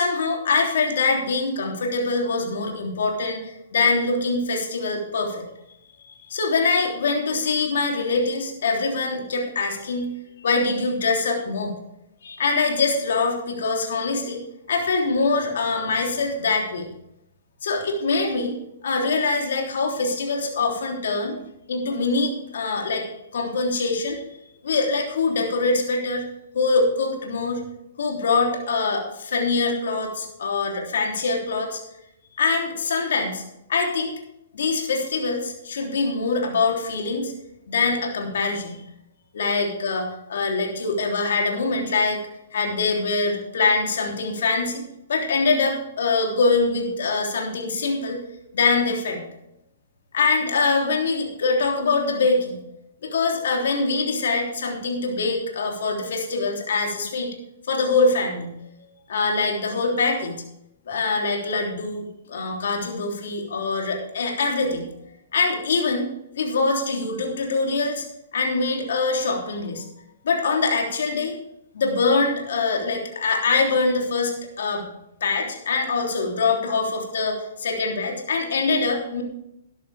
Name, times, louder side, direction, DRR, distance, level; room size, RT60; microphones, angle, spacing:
voice 1, 0.0-5.4 6.1-10.1 10.4-11.8 12.2-14.4 14.7-16.9 17.6-18.5 18.8-21.4 21.7-23.0 23.3-24.2 24.6-26.2 26.5-27.6 28.0-31.8 32.4-33.4 33.7-34.1 34.5-37.3 37.7-38.8 39.3-42.2 42.5-44.8 45.1-48.2 48.5-49.2 50.1-52.5 53.0-57.3 57.7-58.5 59.1-60.4 60.9-64.9 65.3-66.1 66.4-68.1 68.3-69.8 70.2-71.4 71.7-74.9 75.2-79.2, left 3 dB, 75° left, 1 dB, 3.3 m, -23 dB
12.5 x 11.5 x 3.5 m, 0.81 s
hypercardioid pair, 135°, 0 cm